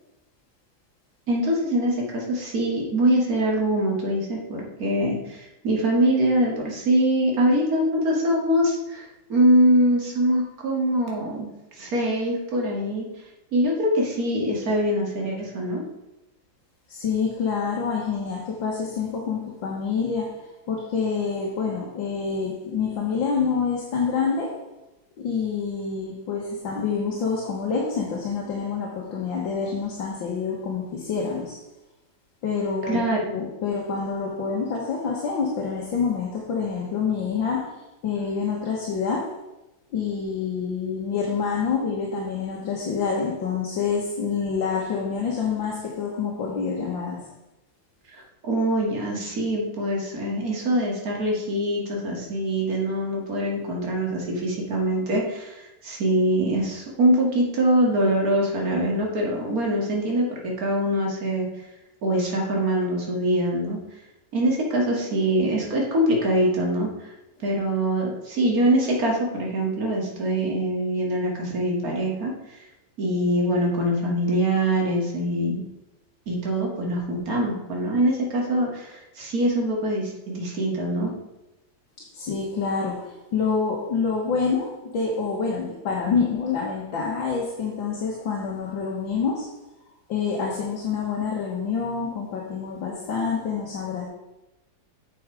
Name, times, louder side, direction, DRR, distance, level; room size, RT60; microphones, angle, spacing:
voice 1, 1.3-11.5 11.8-13.1 13.5-15.8 32.8-33.4 48.1-61.5 62.0-63.8 64.3-67.1 67.4-72.3 73.0-75.6 76.3-81.1, right 1 dB, 50° right, -2 dB, 2.5 m, -23 dB
voice 2, 16.9-20.3 20.7-24.6 25.2-31.6 32.4-39.3 39.9-47.3 82.1-89.5 90.1-94.1, left 5 dB, 75° left, -3 dB, 2.2 m, -27 dB
8.7 x 6.3 x 4.9 m, 0.98 s
omnidirectional pair, 2.1 m